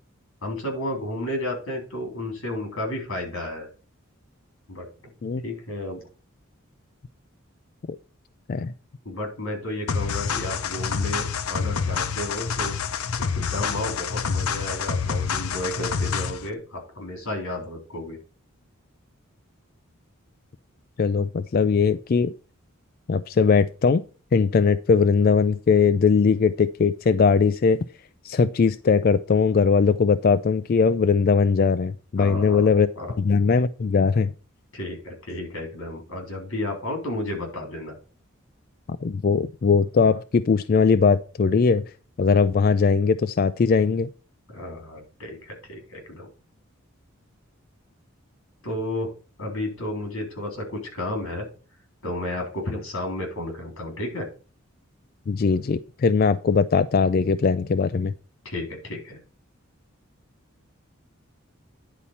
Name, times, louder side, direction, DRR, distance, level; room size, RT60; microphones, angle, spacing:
voice 1, 0.4-3.7 4.7-4.9 5.4-6.0 9.0-12.8 13.3-18.2 32.2-33.1 34.7-38.0 44.5-46.3 48.6-49.1 49.4-51.5 52.0-54.3 58.4-59.2, left 1 dB, 75° left, 3 dB, 3.7 m, -32 dB
sound 1, 9.9-16.5, left 6 dB, 90° left, 0.7 m, -27 dB
voice 2, 21.0-22.3 23.1-24.0 24.3-27.8 28.2-32.9 33.2-34.3 38.9-41.8 42.2-44.1 55.3-58.1, left 5 dB, 45° left, 12 dB, 0.3 m, -20 dB
10.0 x 4.2 x 5.6 m, 0.35 s
head